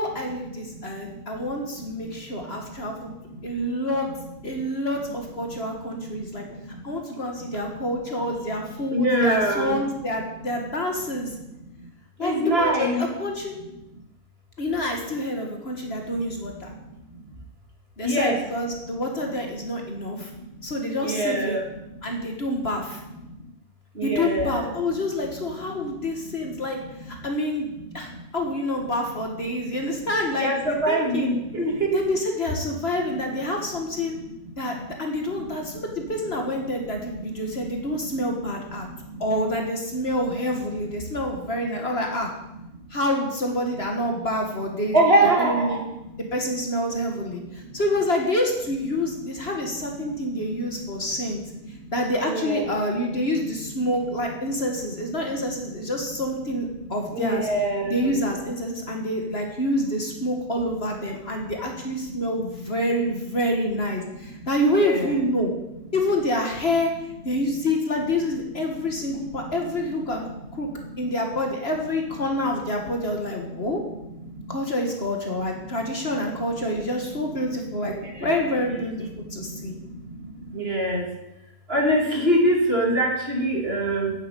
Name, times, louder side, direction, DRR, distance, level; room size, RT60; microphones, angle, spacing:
voice 1, 0.0-3.1 3.4-4.1 4.4-6.4 6.8-11.3 12.2-13.6 14.6-16.7 18.0-20.3 20.6-21.6 22.0-23.0 24.0-27.7 27.9-31.3 31.9-34.2 34.6-38.9 39.2-42.3 42.9-45.8 46.3-51.4 51.9-57.5 57.9-65.5 65.9-66.9 67.2-70.7 71.0-73.8 74.5-79.7, left 1 dB, 45° left, 1 dB, 1.9 m, -27 dB
voice 2, 8.9-9.8 12.2-13.1 18.0-18.4 21.0-21.6 24.0-24.7 30.4-31.7 44.9-45.8 52.3-52.6 57.1-58.1 64.8-65.2 77.8-77.9 78.2-78.3 80.5-81.0 81.7-84.1, right 1 dB, 40° right, 0 dB, 2.4 m, -23 dB
9.5 x 8.0 x 8.3 m, 0.91 s
omnidirectional pair, 1.5 m